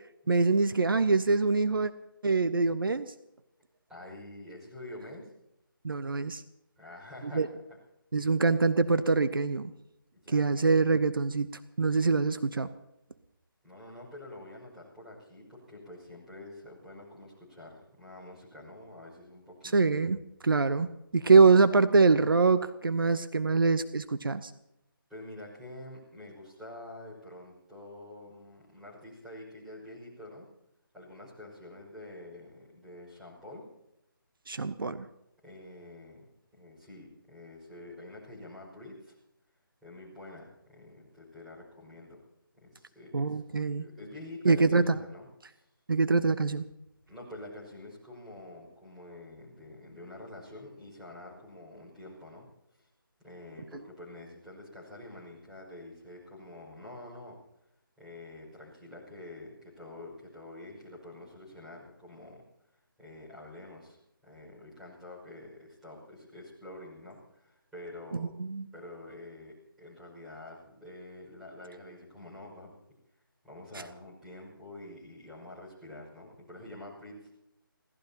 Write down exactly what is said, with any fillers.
Me dicen, dice que, ay, este es un hijo de, de Diomedes. Ay, ¿es hijo de Diomedes? No, no es. Es un cantante puertorriqueño que hace reggaetoncito. No sé si lo has escuchado. No, no, no, pero lo voy a anotar por aquí porque pues siempre es bueno como escuchar nueva música, ¿no? A veces un poco. Sí, claro. ¿Y qué vos, aparte del rock, qué más, qué más le es- escuchás? Pues mira que me gusta de pronto un artista ahí que ya es viejito, ¿no? Algunas canciones de, de Sean Paul. Sean Paul. Eh, eh, sí, eh, se- hay una que se llama Breathe, es muy buena, eh, te, te la recomiendo. Es, es, Ok. es ¿Y viejita, de es qué viejita, trata? ¿no? ¿De qué trata la canción? No, pues la canción es como, como de, de- de una relación y se van a dar como un tiempo, ¿no? Eh, porque pues necesitan descansar y Manica le dice como, no, no, no, eh, tranquila que, que todo, que todo bien, que lo podemos solucionar, como eh, hablemos. Eh, we can talk, eh, stop es- exploring, ¿no? Pero, Mm. pero eh, en realidad eh, la, la vieja le dice como, no, papi, vamos a darnos un tiempo y, y- y vamos a respirar, ¿no? Y por eso se llama Breathe.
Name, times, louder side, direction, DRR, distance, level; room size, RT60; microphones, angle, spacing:
voice 1, 0.3-1.9 2.2-3.1 5.8-6.4 7.3-7.5 8.1-9.7 10.3-11.5 11.8-12.7 19.7-20.2 20.4-24.5 34.5-35.1 43.1-43.8 44.4-45.0 45.9-46.6 68.2-68.7, right 4 dB, 70° right, 12 dB, 0.9 m, -24 dB
voice 2, 3.9-5.3 6.8-7.8 10.1-10.8 13.6-19.7 21.2-21.3 25.1-30.5 30.9-33.7 35.4-36.2 36.5-39.1 39.8-42.2 42.6-43.4 43.8-45.6 47.1-52.5 52.7-52.9 53.2-57.4 58.0-62.4 63.0-64.0 64.2-68.3 68.7-72.7 73.4-77.3, left 1 dB, 5° right, -6 dB, 5.7 m, -47 dB
27.5 x 17.5 x 2.9 m, 0.87 s
figure-of-eight pair, 155°, 12 cm